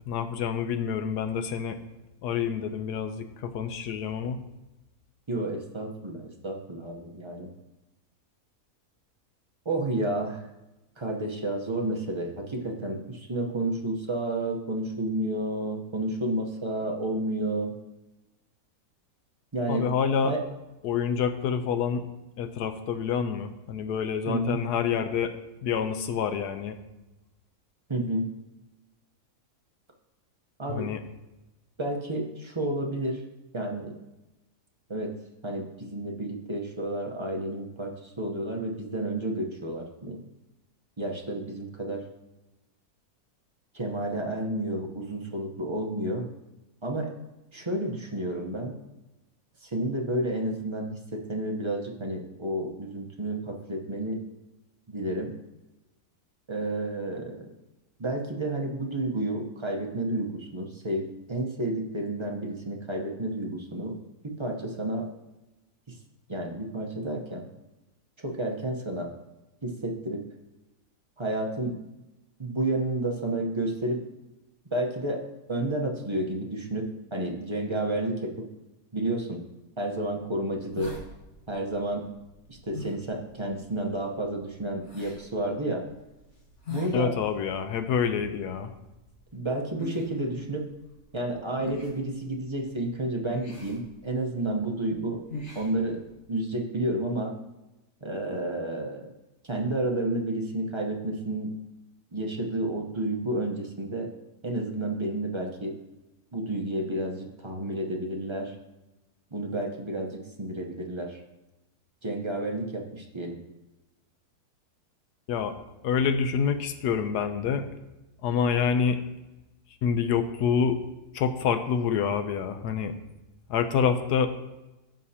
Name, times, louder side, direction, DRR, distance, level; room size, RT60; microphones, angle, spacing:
voice 1, 0.1-1.8 2.2-4.4 19.7-20.3 20.8-22.0 22.4-25.3 25.6-26.8 30.7-31.0 86.9-88.7 115.3-115.6 115.8-117.7 118.2-119.0 119.8-120.8 121.1-122.9 123.5-124.3, left 7 dB, 85° left, 9 dB, 1.3 m, -27 dB
voice 2, 5.3-7.5 9.6-10.4 11.0-17.7 19.5-19.9 20.2-20.4 24.3-24.6 27.9-28.3 30.6-30.9 31.8-33.2 33.5-33.9 34.9-35.1 35.4-40.2 41.0-42.0 43.7-46.3 46.8-47.1 47.5-48.7 49.6-54.2 54.9-55.3 56.5-57.5 58.0-64.0 64.2-65.1 65.9-66.0 66.3-67.4 68.2-69.1 69.6-70.2 71.2-71.8 72.4-74.0 74.7-75.2 75.5-78.5 78.9-79.4 79.8-81.0 81.5-82.0 82.5-85.8 86.7-87.1 89.3-90.7 91.1-95.2 95.5-96.0 96.3-97.3 98.0-99.1 99.4-101.5 102.1-104.1 104.4-105.8 106.3-108.5 109.3-111.2 112.0-113.4, right 1 dB, 25° right, 1 dB, 0.8 m, -31 dB
sound 1, 80.1-96.5, left 1 dB, 45° left, 1.5 m, -45 dB
15.0 x 6.3 x 2.8 m, 1.0 s
omnidirectional pair, 1.7 m